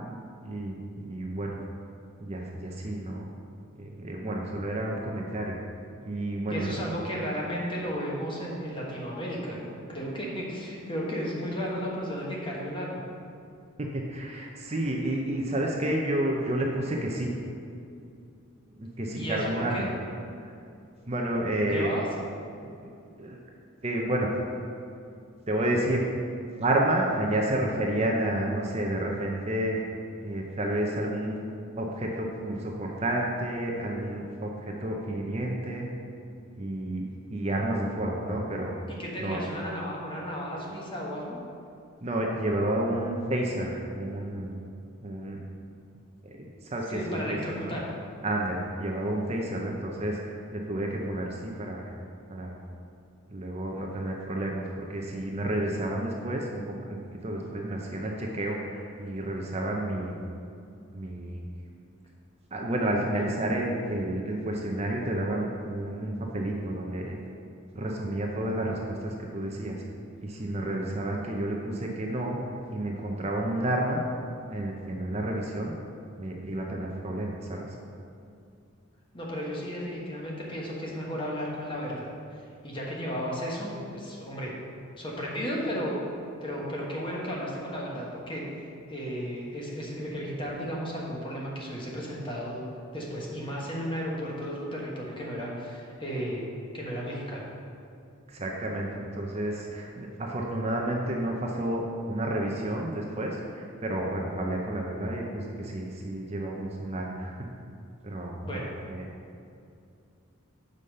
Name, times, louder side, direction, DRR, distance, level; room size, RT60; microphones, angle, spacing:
voice 1, 0.4-1.6 2.2-3.2 3.8-5.6 6.0-6.8 13.8-17.3 18.8-19.9 20.4-20.5 21.1-21.9 22.8-22.9 23.2-23.4 23.8-24.3 25.5-26.1 26.6-29.8 30.2-31.3 31.8-35.9 36.6-37.0 37.3-38.7 39.2-39.4 42.0-44.5 45.0-45.4 46.3-47.8 48.2-51.9 52.3-52.6 53.3-60.2 60.9-61.5 62.5-67.2 67.7-69.8 70.2-72.4 72.7-74.0 74.5-75.7 76.2-77.8 98.3-107.3 108.0-109.0, right 1 dB, 30° right, 0 dB, 0.6 m, -30 dB
voice 2, 6.5-13.0 19.1-19.9 21.7-22.0 38.9-41.4 46.9-47.8 79.1-82.1 82.6-84.5 85.0-86.0 86.4-88.4 88.9-92.6 92.9-96.4 96.7-97.5 108.4-108.7, equal, 25° left, -4 dB, 1.3 m, -34 dB
5.5 x 5.0 x 6.6 m, 2.5 s
head